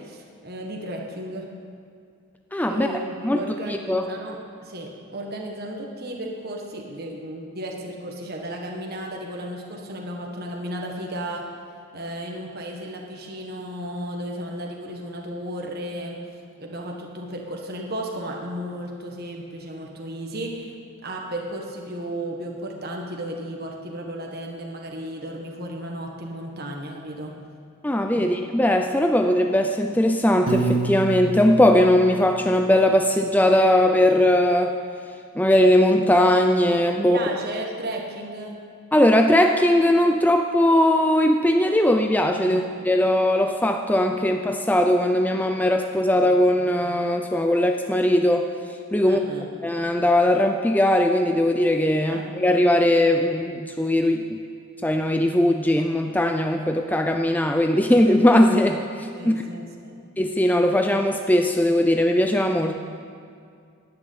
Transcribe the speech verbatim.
eh, di trekking. Ah, beh, molto figo. Organizzano, sì, organizzano tutti i percorsi, le- diversi percorsi, cioè dalla camminata, tipo l'anno scorso noi abbiamo fatto una camminata figa eh, in un paese là vicino dove siamo andati pure su una torre, abbiamo fatto tutto un percorso nel bosco, ma molto semplice, molto easy, a percorsi più, più importanti dove ti porti proprio la tenda e magari dormi fuori una notte in montagna, capito? Ah, vedi? Beh, sta roba potrebbe essere interessante effettivamente. È un po' che non mi faccio una bella passeggiata per eh, magari le montagne, Ti boh. piace il trekking? Allora, trekking non troppo impegnativo mi piace, devo Ah, dire, l'ho l'ho fatto anche in passato quando mia mamma era sposata con, eh, insomma, con l'ex marito. Lui ah, comunque ah. eh, andava ad arrampicare, quindi devo dire che anche per arrivare mm, sui, ru- sai, no, i rifugi in montagna comunque toccava camminare, quindi di base... Sì, sì, sì. Sì, sì, no, lo facevamo spesso, devo dire, mi piaceva molto.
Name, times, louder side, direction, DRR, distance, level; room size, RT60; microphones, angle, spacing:
voice 1, 0.0-1.5 2.7-11.5 11.9-16.2 16.6-20.7 21.0-27.4 28.1-28.3 37.0-38.6 42.4-42.7 49.0-49.5 52.1-52.3 59.1-60.0, right 1 dB, 45° right, 0 dB, 1.6 m, -34 dB
voice 2, 2.5-2.9 3.2-4.1 27.8-34.8 35.4-37.2 38.9-48.5 48.9-49.2 49.6-54.4 54.8-59.4 60.2-62.8, left 1 dB, 10° left, 4 dB, 0.5 m, -19 dB
Piano, 30.5-32.7, right 3 dB, 70° right, 2.1 m, -28 dB
11.5 x 9.5 x 9.5 m, 2.3 s
head